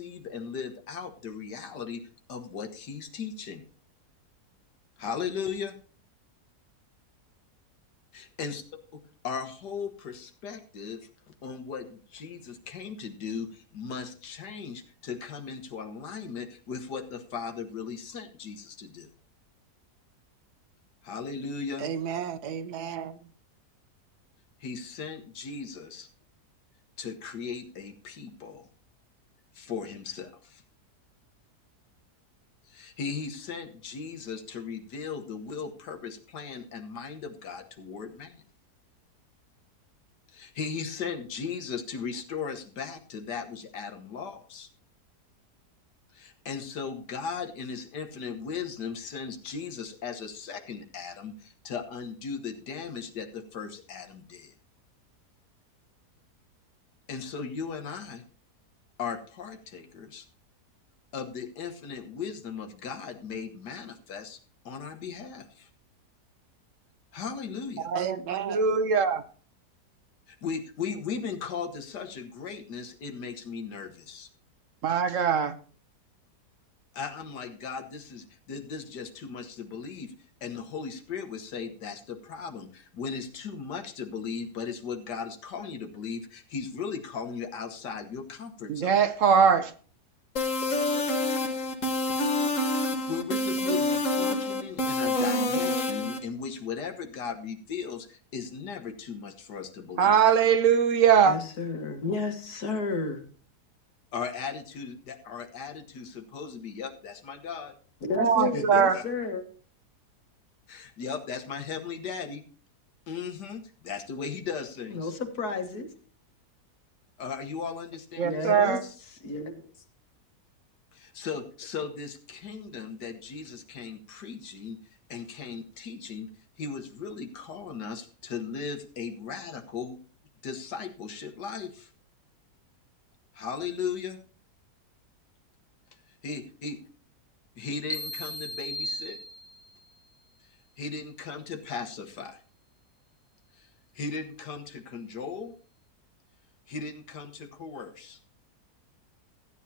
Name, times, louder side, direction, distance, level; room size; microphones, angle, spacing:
voice 1, 0.0-2.0 2.3-3.6 5.0-5.8 8.1-8.6 9.2-11.0 11.4-19.1 21.0-21.9 24.6-26.1 27.0-28.7 29.6-30.6 32.7-38.4 40.3-44.7 46.1-54.5 57.1-58.2 59.0-60.3 61.1-64.4 64.7-65.7 67.1-67.9 70.3-74.3 76.9-80.1 80.4-89.0 93.1-100.2 104.1-107.7 108.5-109.0 110.7-112.4 113.1-115.1 117.2-118.9 120.9-124.8 125.1-126.3 126.6-130.0 130.4-131.9 133.3-134.2 136.2-136.8 137.6-139.2 140.8-142.4 143.5-143.7 144.0-145.5 146.7-148.2, left 6 dB, 85° left, 1.9 m, -37 dB
voice 2, 21.8-23.3 67.9-68.6, right 8 dB, 75° right, 1.4 m, -33 dB
voice 3, 67.8-68.2 68.5-69.2 74.8-75.6 88.7-89.7 100.0-101.4 108.2-109.0 118.2-118.8, right 7 dB, 60° right, 1.0 m, -21 dB
sound 1, 90.4-96.2, left 1 dB, 50° left, 1.6 m, -27 dB
voice 4, 101.3-103.3 108.0-109.4 114.9-115.9 118.2-118.8 119.2-119.7, left 4 dB, 70° left, 1.9 m, -32 dB
sound 2, 137.9-139.8, left 1 dB, 5° left, 0.6 m, -36 dB
15.5 x 9.7 x 2.8 m
omnidirectional pair, 1.7 m